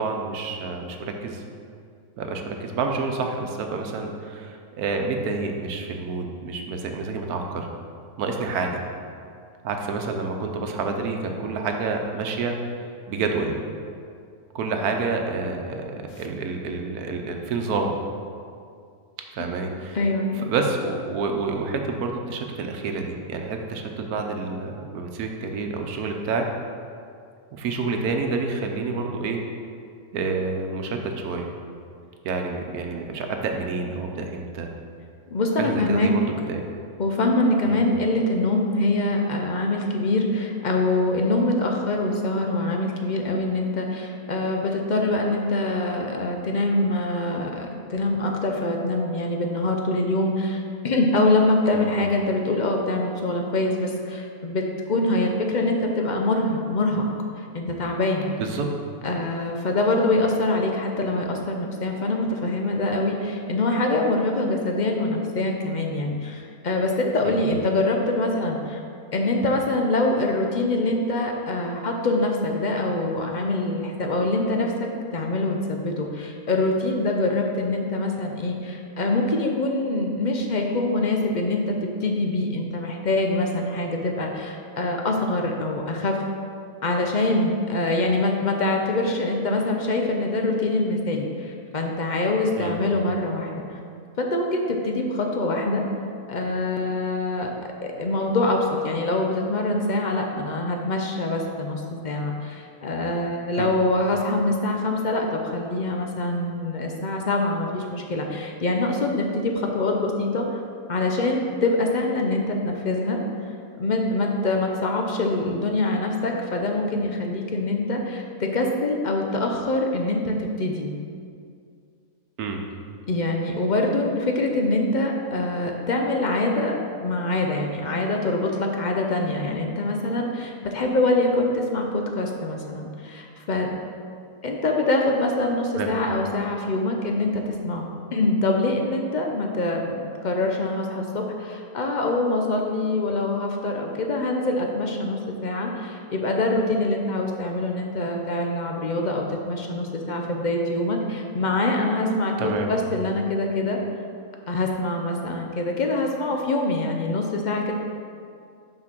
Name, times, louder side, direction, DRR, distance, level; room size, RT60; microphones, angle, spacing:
voice 1, 0.0-1.4 2.2-7.7 8.2-8.8 9.6-12.6 13.1-13.5 14.5-15.9 16.2-18.0 19.3-20.0 20.4-26.5 27.5-29.4 30.1-31.5 32.2-34.7 35.6-36.6 37.7-37.8 51.7-51.9 58.4-58.7 67.2-67.4 92.6-92.8 103.6-103.7 122.4-122.6 135.7-135.9 152.4-152.7, right 4 dB, 85° right, 3 dB, 1.3 m, -28 dB
voice 2, 19.9-20.3 35.3-36.1 37.0-57.0 57.4-58.3 59.0-68.8 69.1-81.8 82.0-86.2 86.8-93.6 94.2-95.9 96.3-97.5 97.8-110.6 110.9-113.2 113.8-120.9 123.1-126.8 127.0-133.7 134.4-153.8 154.5-157.7, left 2 dB, 55° left, 2 dB, 0.5 m, -24 dB
6.0 x 4.9 x 6.0 m, 2.3 s
omnidirectional pair, 1.5 m